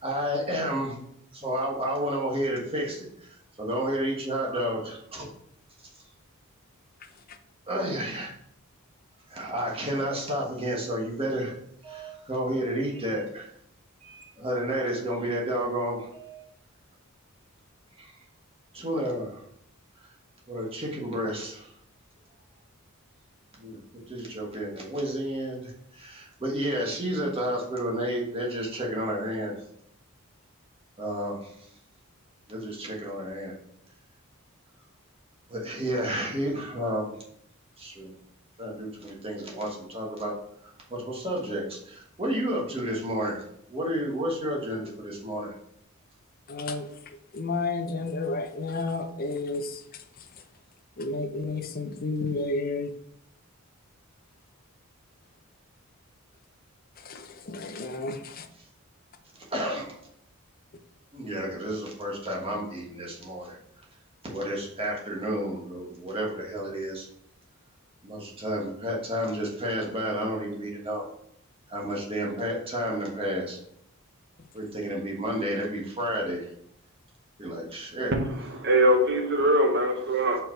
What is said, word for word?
I am, so I, I went on ahead and fixed it. So go ahead and eat your hot dogs. Oh, yeah. I cannot stop again, so you better go ahead and eat that. Other than that, it's gonna be that doggone tuna or a chicken breast. Put this joke in the whiz end. But yeah, she's at the hospital and they, they're just checking on her hand. Um, they're just checking on her hand. But yeah, he, um, sure, trying to do too many things at once and talk about multiple subjects. What are you up to this morning? What are you, what's your agenda for this morning? Uh, my agenda right now is making me some food later. Right now. Yeah, because this is the first time I'm eating this morning. Well, this afternoon, or whatever the hell it is. Most of the time, the time just passed by and I don't even need to know how much damn time done passed. We're thinking it'd be Monday, it'd be Friday. Be like, shit. Hey, yo, peace to the room, man. What's going on?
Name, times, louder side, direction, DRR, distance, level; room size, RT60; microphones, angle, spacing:
voice 1, 0.0-1.0 1.3-5.3 7.7-8.3 9.3-11.6 11.8-13.5 14.0-16.4 18.0-18.1 18.7-19.4 20.5-21.7 23.6-23.8 24.1-29.5 31.0-31.7 32.5-33.5 35.5-37.1 37.8-38.1 38.6-40.3 40.9-43.4 43.7-45.5 59.3-60.0 61.1-63.6 64.2-67.1 68.0-71.0 71.7-73.6 74.5-76.5 77.4-78.1, equal, 25° right, -2 dB, 1.4 m, -31 dB
voice 2, 46.5-46.9 47.3-49.8 51.0-52.9 57.0-58.5, left 3 dB, 40° left, 7 dB, 0.6 m, -31 dB
voice 3, 78.1-80.4, right 1 dB, 50° right, 3 dB, 1.1 m, -22 dB
5.2 x 4.6 x 4.5 m, 0.70 s
head